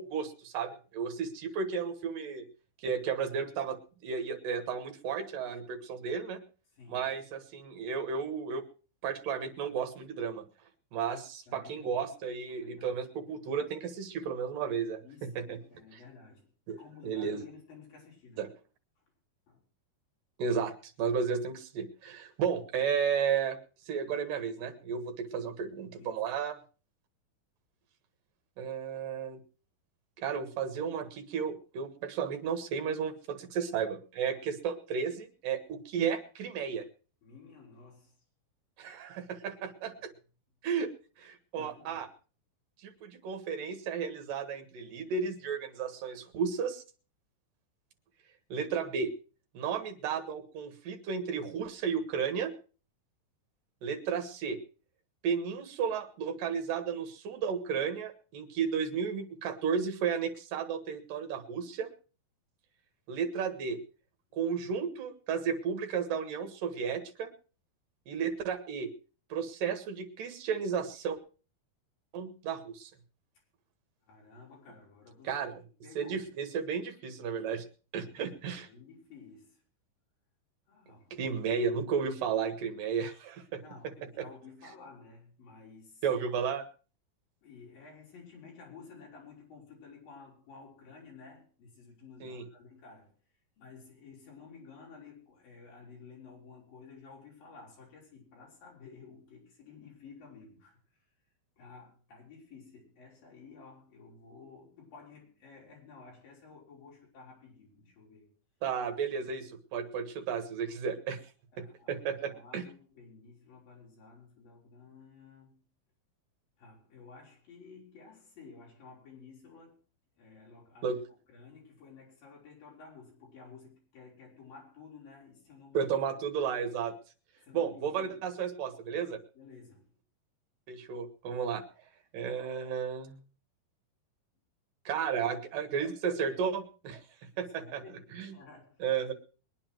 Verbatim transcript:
gosto, sabe? Eu assisti porque é um filme que, que é brasileiro, que tava, ia, ia, tava muito forte a repercussão dele, né? Sim. Mas, assim, eu, eu, eu particularmente não gosto muito de drama. Mas, para quem gosta, e, e pelo menos por cultura, tem que assistir pelo menos uma vez, né? Isso, é verdade. Como beleza. Nós temos que assistir. Tá. Exato, nós brasileiros temos que assistir. Bom, é... agora é minha vez, né? Eu vou ter que fazer uma pergunta. Vamos lá. É... Cara, eu vou fazer uma aqui que eu, eu particularmente não sei, mas vou fazer que você saiba. É questão treze, é o que é Crimeia? Minha nossa. Ó, A. Tipo de conferência realizada entre líderes de organizações russas. Letra B. Nome dado ao conflito entre Rússia e Ucrânia. Letra C. Península localizada no sul da Ucrânia, em que em dois mil e quatorze foi anexada ao território da Rússia. Letra D. Conjunto das repúblicas da União Soviética. E letra E. Processo de cristianização da Rússia. Caramba, cara. Agora cara, esse é, dif... esse é bem difícil, na verdade. Bem difícil. Ah, Crimeia, nunca ouvi falar em Crimeia. Não, eu já ouvi falar, né? Mas... Já ouviu falar? E, é, recentemente a Rússia, né, tá muito em conflito ali com a, com a Ucrânia, né? Nesses últimos Sim. anos ali, cara. Mas, se eu não me engano, ali, é, ali lendo alguma coisa, eu já ouvi falar. Só que, assim, para saber o que que significa, amigo, tá, tá difícil. Essa aí, ó, eu vou... Tu pode... É, é, não, acho que essa eu, eu vou chutar rapidinho. Deixa eu ver. Tá, beleza, isso. Pode, pode chutar, se você quiser. Península localizada no sul da Ucrânia. Tá, eu acho que, que é a C. Eu acho que é uma península... É, a Ucrânia, que foi anexada ao território da Rússia, porque a Rússia quer, quer tomar tudo, né? E se eu não... Quer tomar tudo lá, exato. Bom, vou validar a sua resposta, beleza? Beleza. Fechou, vamos lá. É... Cara, acredito que você acertou. É...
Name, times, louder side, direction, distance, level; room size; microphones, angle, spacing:
voice 1, 0.0-2.4 2.8-6.4 6.9-8.6 9.0-10.5 10.9-15.6 16.7-16.8 17.0-17.4 18.4-18.5 20.4-23.6 23.9-26.5 28.6-29.4 30.2-36.9 38.8-40.1 40.6-40.9 41.2-42.1 42.8-46.8 48.5-49.1 49.5-52.5 53.8-54.6 55.2-61.9 63.1-63.8 64.3-67.3 68.1-68.9 69.3-71.2 72.1-72.9 75.2-75.5 76.0-77.6 77.9-78.7 81.1-83.6 84.2-84.3 86.0-86.6 92.2-92.4 108.6-111.2 111.6-112.6 120.8-121.0 125.7-126.9 127.5-129.2 130.7-131.6 132.1-133.2 134.8-137.0 137.4-137.8 138.1-138.4 138.8-139.1, right 6 dB, 70° right, 3.2 m, -33 dB
voice 2, 6.7-7.1 11.5-12.0 12.5-13.0 15.0-16.5 16.8-18.5 19.0-19.1 19.5-19.6 26.0-26.2 37.2-38.2 40.1-40.2 41.6-42.0 74.1-75.4 75.8-76.3 78.0-78.1 78.4-79.6 80.7-81.3 83.6-86.0 87.4-93.2 93.6-101.0 101.6-108.3 111.5-111.9 112.3-115.6 116.6-119.8 120.2-126.3 127.4-128.3 129.4-129.9 137.6-138.8, left 4 dB, 70° left, 7.1 m, -53 dB
22.5 x 10.0 x 4.6 m
omnidirectional pair, 4.2 m